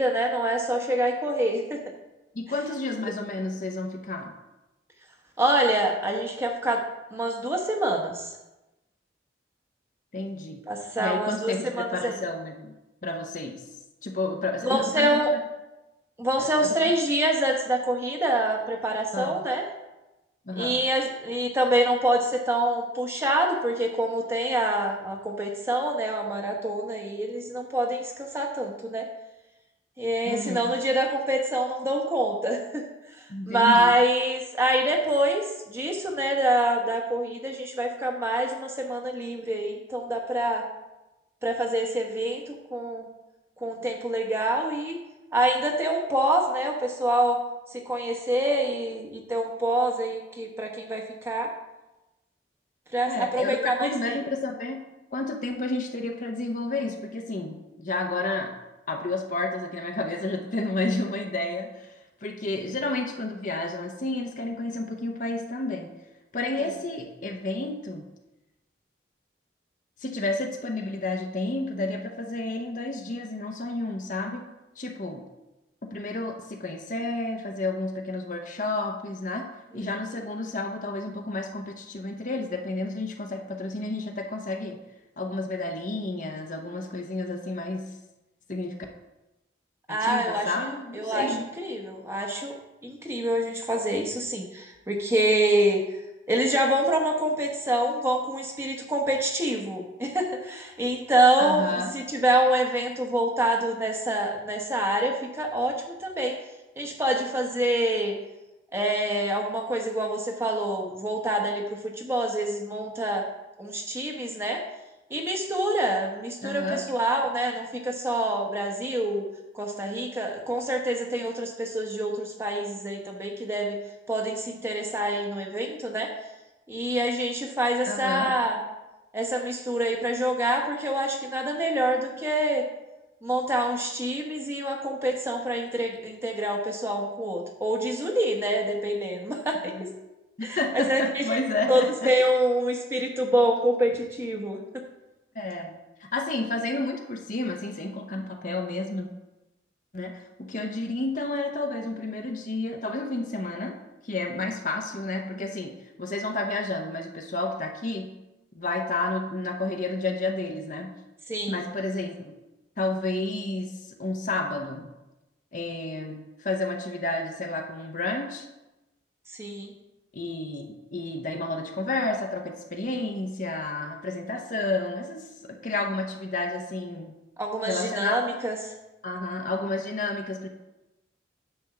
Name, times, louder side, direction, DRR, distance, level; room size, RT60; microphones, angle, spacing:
voice 1, 0.0-1.8 5.4-6.8 7.1-8.3 10.7-12.2 14.6-15.3 16.2-19.6 20.6-29.1 30.0-32.8 33.5-40.6 41.4-43.1 43.6-45.0 45.3-47.4 47.7-51.5 52.9-53.9 89.9-90.5 90.9-92.6 92.8-95.8 96.3-101.6 101.9-106.4 106.8-108.2 108.7-113.2 113.6-114.6 115.1-119.3 119.5-123.8 124.1-126.1 126.7-128.6 129.1-132.6 133.2-139.9 140.4-141.2 141.7-144.6 161.3-161.6 169.4-169.7 177.4-178.7, right 1 dB, 15° right, 2 dB, 1.0 m, -26 dB
voice 2, 2.3-4.3 10.1-10.6 11.0-12.7 13.0-13.6 14.0-15.4 16.4-16.7 19.1-19.4 20.5-20.8 30.2-30.6 33.3-33.9 53.1-54.8 55.1-58.6 58.9-65.9 66.3-68.0 70.0-74.5 74.8-75.2 75.9-84.8 85.2-87.9 88.5-88.8 89.9-91.5 101.4-101.9 116.4-116.8 127.9-128.3 139.6-139.8 140.4-142.3 145.3-149.1 149.9-153.7 154.0-155.7 156.0-158.1 158.5-160.9 161.5-162.3 162.8-164.9 165.5-168.5 170.1-177.1 177.7-178.4 179.0-180.5, left 2 dB, 45° left, 4 dB, 0.8 m, -31 dB
9.8 x 3.5 x 6.9 m, 0.99 s
head